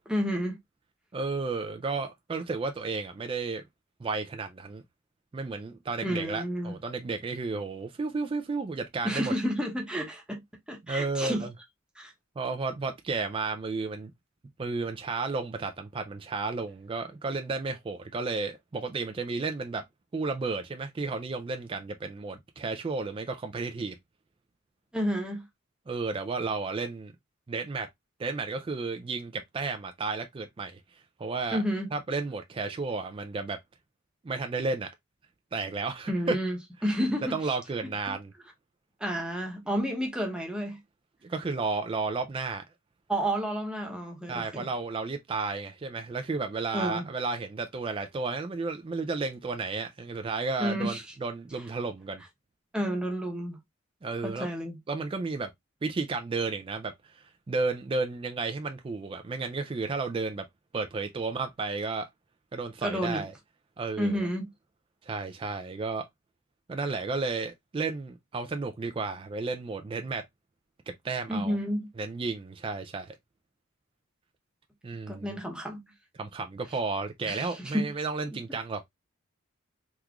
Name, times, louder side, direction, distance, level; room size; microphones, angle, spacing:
voice 1, 0.1-0.6 6.0-6.8 9.0-10.4 10.7-11.5 12.0-12.1 24.9-25.4 31.5-31.9 36.1-37.4 39.0-40.8 43.1-44.7 46.7-47.1 50.6-51.0 52.7-53.6 54.2-54.8 62.8-63.3 64.0-64.5 71.3-71.9 75.1-75.9 77.3-77.8, equal, 5° right, 0.8 m, -30 dB
voice 2, 1.1-3.6 4.0-4.8 5.3-9.3 10.9-11.5 12.4-14.1 14.6-19.8 20.1-23.9 25.9-27.1 27.5-27.9 28.2-30.8 31.2-31.6 31.9-33.6 34.2-34.9 35.5-36.4 37.3-38.3 41.2-42.6 44.3-52.2 54.0-54.5 54.9-55.5 55.8-60.4 60.7-62.1 62.5-63.3 63.8-64.3 65.0-66.1 66.7-70.2 70.9-71.6 72.0-73.1 74.8-75.3 76.2-78.8, right 3 dB, 25° right, 0.3 m, -32 dB
3.6 x 3.0 x 2.3 m
head